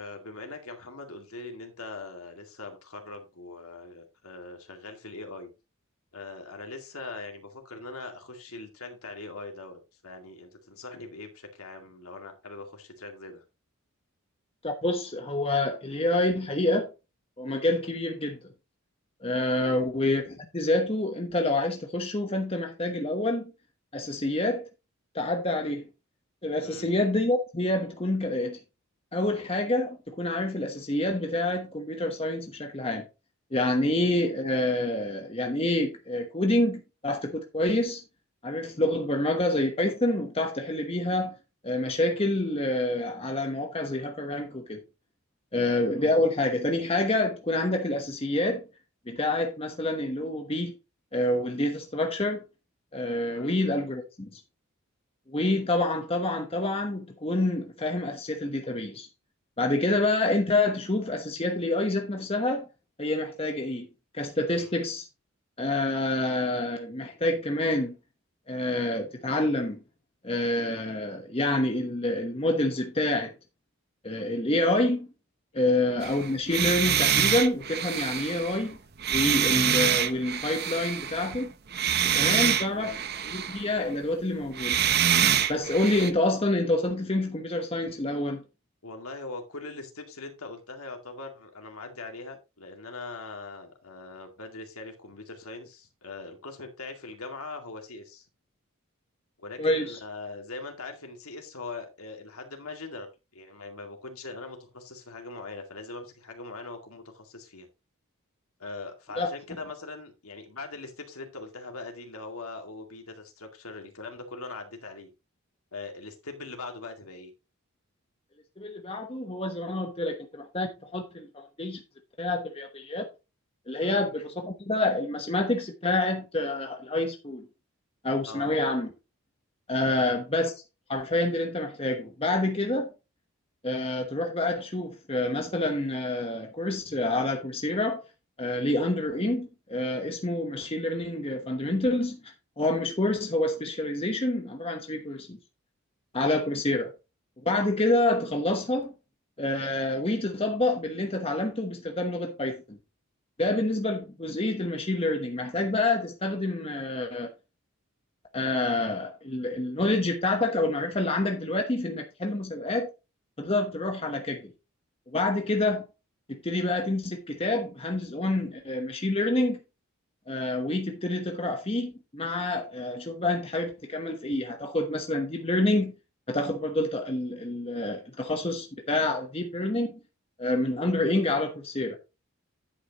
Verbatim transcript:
بما انك يا محمد قلت لي ان انت لسه متخرج وشغال في الاي اي. انا لسه يعني بفكر ان انا اخش التراك بتاع الاي اي دوت، فيعني انت تنصحني بايه بشكل عام لو انا حابب اخش تراك زي ده؟ طب بص، هو ال إيه آي الحقيقة هو مجال كبير جدا. آه وفي حد ذاته انت لو عايز تخشه فانت محتاج الاول اساسيات تعدي عليها. امم. الاساسيات ديت هي بتكون كالاتي: اول حاجه تكون عارف الاساسيات بتاعه كمبيوتر ساينس بشكل عام. يعني ايه آه يعني ايه كودينج، تعرف تكود كويس، عارف لغه برمجه زي بايثون وبتعرف تحل بيها آه، مشاكل آه، على مواقع زي هاكر رانك وكده. آه، دي أول حاجة. تاني حاجة تكون عندك الأساسيات بتاعت مثلا ال أو بي والديتا ستراكشر والالجوريثمز. وطبعا طبعا طبعا تكون فاهم أساسيات الداتابيز. بعد كده بقى أنت تشوف أساسيات ال إيه آي ذات نفسها هي محتاجة إيه كستاتستكس. محتاج كمان آه، تتعلم آه، يعني المودلز بتاعت ال إيه آي او الماشين ليرنينج تحديدا، وتفهم يعني ايه اي والبايب لاين بتاعته. كمان تعرف ايه هي الادوات اللي موجوده. بس قول لي انت اصلا انت وصلت لفين في كمبيوتر ساينس الاول؟ والله هو كل الستبس اللي انت قلتها يعتبر انا معدي عليها، لان انا آه، بدرس يعني في كمبيوتر ساينس. آه، القسم بتاعي في الجامعة هو سي اس، ولكن كويس. آه، زي ما انت عارف ان سي اس هو آه، لحد ما جنرال، يعني ما ما بكونش انا متخصص في حاجه معينه، فلازم امسك حاجه معينه واكون متخصص فيها. آه، لا، فعلشان كده مثلا يعني بعد الستبس اللي انت قلتها بقى دي اللي هو او بي داتا ستراكشر، الكلام ده كله انا عديت عليه. آه، الستيب اللي بعده بقى تبقى ايه؟ الستيب اللي بعده هو زي ما انا قلت لك، انت محتاج تحط الفاونديشنز بتاعت الرياضيات، اللي هي ببساطه كده الماثيماتكس بتاعت آه، الهاي سكول او اه. ثانويه عامه. آه بس حرفيا ده اللي انت محتاجه. بعد كده آه تروح بقى تشوف آه مثلا آه كورس على كورسيرا آه لأندرو إنج آه اسمه ماشين ليرنينج فاندمنتالز. هو مش كورس، هو سبيشاليزيشن عباره عن ثلاثة كورسز على كورسيرا. وبعد كده تخلصها آه وتطبق باللي انت اتعلمته باستخدام لغه بايثون. ده بالنسبه لجزئيه الماشين ليرنينج. محتاج بقى تستخدم آه آه النولج بتاعتك او المعرفه اللي عندك دلوقتي في انك تحل مسابقات، تقدر تروح على كاجل. وبعد كده تبتدي بقى تمسك كتاب هاندز اون ماشين ليرنينج وتبتدي تقرا فيه مع آه شوف بقى انت حابب تكمل في ايه. هتاخد مثلا ديب ليرنينج، هتاخد برضه الت- ال- ال- التخصص بتاع الديب ليرنينج من اندر انج على كورسيرا.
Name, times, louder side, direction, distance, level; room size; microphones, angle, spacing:
voice 1, 0.0-5.5 6.1-13.4 19.6-19.8 26.6-26.9 45.5-45.6 53.3-53.5 64.5-64.7 75.5-75.7 82.7-83.0 88.8-98.3 99.4-103.1 103.3-107.7 108.6-115.1 115.7-117.3 123.8-124.0 128.3-128.5 129.9-130.1 145.1-145.2, left 3 dB, 80° left, 2.2 m, -41 dB
voice 2, 14.6-16.9 17.4-18.5 19.2-23.5 23.9-24.7 25.1-25.9 26.4-28.6 29.1-33.0 33.5-38.0 38.4-41.3 41.6-44.8 45.5-48.7 49.1-50.7 51.1-52.4 52.9-54.4 55.3-59.1 59.6-62.7 63.0-63.9 64.1-65.1 65.6-68.0 68.5-69.8 70.2-73.3 74.0-75.1 75.5-78.8 79.1-81.5 82.1-83.0 83.2-84.8 85.5-88.4 99.6-100.0 109.2-109.3 118.6-121.8 122.2-123.1 123.7-127.5 128.0-128.9 129.7-130.5 130.9-132.9 133.6-138.0 138.4-145.4 146.1-146.9 147.4-148.9 149.4-152.8 153.4-157.3 158.3-162.9 163.4-164.5 165.1-165.9 166.3-169.6 170.3-175.9 176.3-180.0 180.4-182.0, left 2 dB, 25° left, 1.1 m, -27 dB
sound 1, 76.0-81.4 81.7-83.7 84.5-86.1, right 9 dB, 45° right, 0.8 m, -26 dB
9.9 x 8.4 x 3.0 m
head